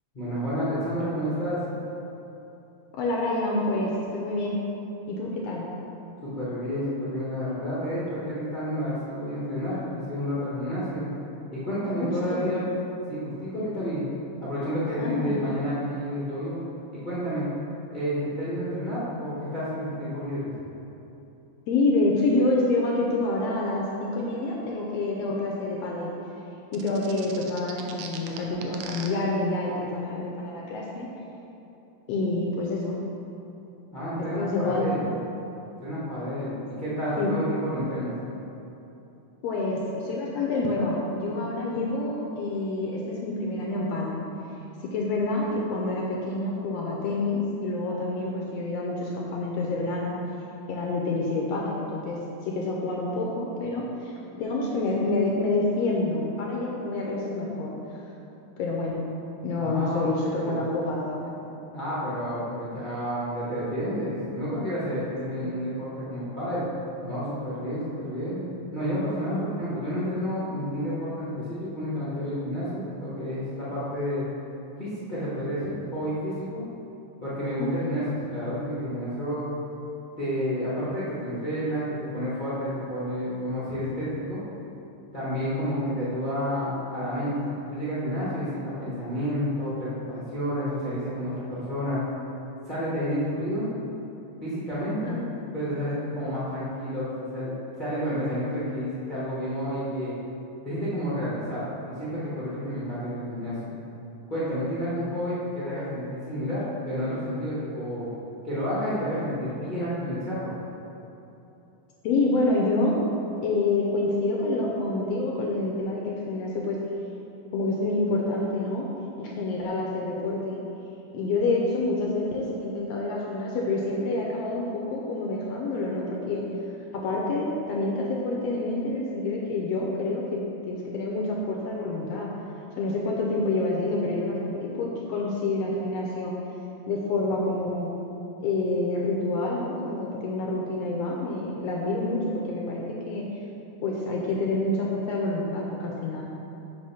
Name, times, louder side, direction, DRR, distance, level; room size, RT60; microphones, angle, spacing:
voice 1, 0.1-1.6 6.2-11.1 11.5-12.6 13.1-14.1 14.3-16.6 16.9-17.5 17.9-20.6 33.9-35.1 35.8-38.1 59.6-60.6 61.7-66.7 67.0-68.4 68.7-74.3 74.8-76.6 77.2-79.5 80.2-84.4 85.1-92.0 92.7-93.7 94.4-95.3 95.5-100.1 100.6-103.6 104.3-108.1 108.4-110.5, equal, 55° left, -11 dB, 0.5 m, -30 dB
voice 2, 3.0-4.6 5.1-5.7 12.0-12.5 15.0-15.4 21.7-26.1 26.7-31.1 32.1-33.0 34.3-35.0 37.2-37.4 39.4-44.3 44.8-50.2 50.7-57.8 58.6-59.1 59.4-61.4 65.4-65.5 69.3-69.5 77.6-77.7 95.0-95.2 112.0-113.0 113.4-116.8 117.5-118.9 119.2-120.6 121.1-126.4 126.9-132.3 132.8-136.3 136.9-137.9 138.4-143.3 143.8-146.2, left 2 dB, 75° left, -2 dB, 1.5 m, -27 dB
sound 1, 26.7-29.1, right 8 dB, 90° right, 1.3 m, -40 dB
8.0 x 3.0 x 5.5 m, 3.0 s
omnidirectional pair, 3.3 m